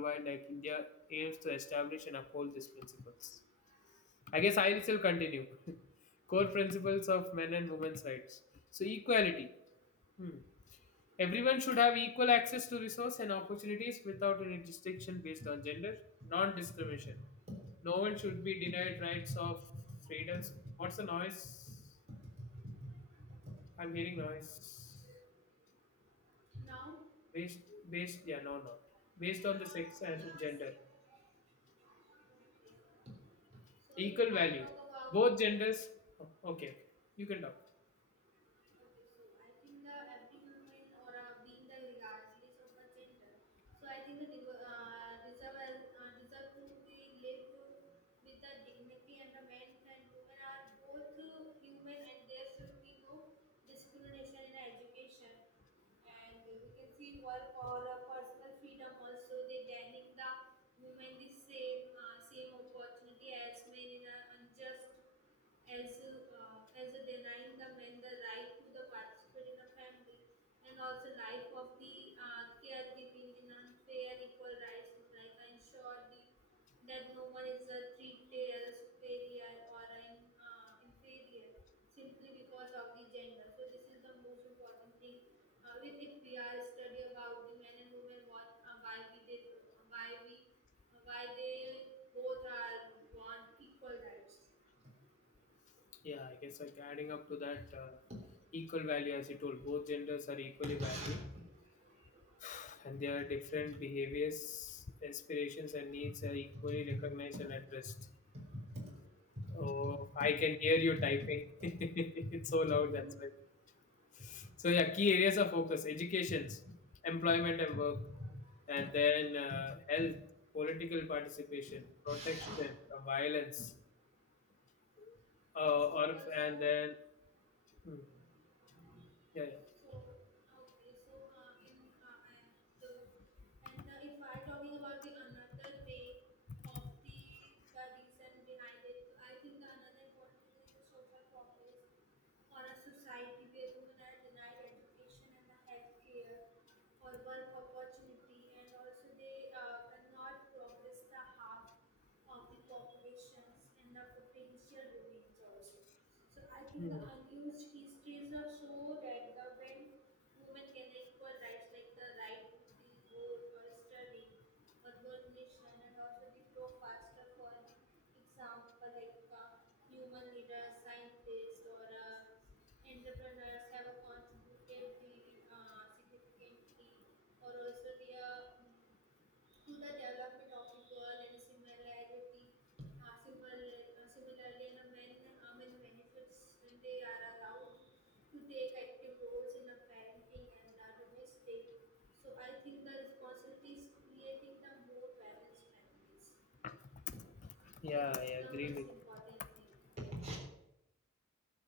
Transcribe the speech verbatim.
worldwide like India aims to establish and uphold these principles. I guess I will still continue. Core principles of men and women's rights. So equality. Hmm. Everyone should have equal access to resource and opportunities without any distinction based on gender, non-discrimination. No one should be denied rights of freedoms. What's the noise? I'm hearing noise. Now, Based, based, yeah, no, no. Based on the sex and gender. Equal value. Both genders. Oh, okay, you can talk. okay, so I think the every woman or uh, being the regardless of the gender, so I think the dev- uh, deserve uh, deserve to be live with the dignity, and the men and women are both uh, human, and there should be no discrimination in education. And we can see work or uh, personal freedom also, they banning the women the same uh, same opportunity as men in a unjust, as uh, as denying the men the right to the participate in a family, and also life of the uh, caregiving in unfair and equal rights, like ensure the that no one is uh, treated as superior or in, uh, inferior simply because of the gender. So this is the most important thing. Uh, if, if we are study about the men and women, what uh, why we did, why we uh, why they both are want equal rights. Yeah, I guess like adding up to that uh, equal value, as you told, both genders are equally valued, and their different behaviors, aspirations, and needs are equally recognized and addressed. Oh, I can hear you typing. It's so loud. That's why. So yeah, key areas of focus: educations, employment and work, and then uh, health, political participation, protection from violence, uh, or and Also, then hmm, yeah, yeah. So, okay, so uh, in uh, and the and uh, if I talking about the another way of the the reason behind it, so I think the another important thing is the social progress or a society where women are denied education and the health care or work opportunity, and also they uh, cannot progress the half of the populations, and the potential remains also. So I think the Hmm. unused histories are so that the when women get equal rights, like the right to the vote or study or nation, and also the grow faster, for example, like uh, human leaders, scientists, or uh, entrepreneurs have a contributed the uh, significantly, or also the uh, mm, to the development of the girl, and similarity, uh, similarly, uh, similarly, and the men, uh, men benefits when they are allowed to take active roles in the parenting and uh, domestic. So I think the responsibility is creating the more balanced families. Yeah, I This is the agree most with. important thing.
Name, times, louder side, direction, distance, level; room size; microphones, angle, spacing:
voice 1, 0.0-3.4 4.3-5.8 6.3-8.4 8.7-9.5 10.2-10.4 11.2-16.0 16.3-17.0 17.9-19.6 20.1-20.4 20.8-21.7 23.8-24.4 24.7-25.0 27.3-28.8 29.2-30.8 34.0-34.7 35.1-35.9 36.2-36.8 37.2-37.6 96.0-98.0 98.5-101.0 102.4-107.6 109.5-113.3 114.2-116.5 117.0-118.0 118.7-120.1 120.5-123.5 125.0-125.1 125.5-126.9 127.8-128.1 129.3-129.6 156.8-157.1 196.6-196.8 197.8-198.9, left 5 dB, 35° left, 0.4 m, -36 dB
voice 2, 26.5-27.0 29.3-30.5 33.9-35.1 39.2-42.2 42.8-42.9 43.8-47.7 48.2-53.2 53.9-55.3 56.1-60.3 60.8-64.7 65.7-69.0 69.3-70.0 70.6-74.8 75.1-76.0 76.8-78.7 79.0-81.5 82.0-85.2 85.6-89.6 89.9-90.4 91.1-91.8 92.1-92.8 93.1-93.4 93.8-94.2 100.6-101.4 106.2-106.3 106.9-107.0 108.3-108.8 109.6-109.9 111.0-111.1 112.2-112.3 112.7-113.2 118.2-118.3 119.5-119.6 120.0-120.1 122.1-122.7 125.6-125.8 126.1-126.7 128.9-129.0 129.8-130.1 130.5-132.4 132.8-133.0 133.6-136.1 136.6-137.9 138.2-138.9 139.2-140.2 140.9-141.0 141.3-141.7 142.5-142.7 143.0-144.7 145.3-145.4 145.7-145.8 146.1-146.3 147.0-148.2 148.5-148.9 149.2-150.7 151.1-151.6 152.3-152.4 152.7-153.4 153.8-154.1 154.3-155.6 156.5-159.9 160.4-162.4 163.1-164.2 165.0-166.1 166.5-167.6 168.4-169.1 169.3-169.5 169.9-172.2 172.8-174.2 174.7-175.1 175.5-175.9 176.4-176.5 177.4-178.4 179.7-180.6 180.9-181.4 181.6-182.2 183.0-186.0 186.8-187.7 188.3-191.6 192.2-193.8 194.1-195.3 197.9-199.4 200.1-200.4, right 1 dB, 30° right, 3.5 m, -50 dB
12.5 x 6.5 x 6.7 m
head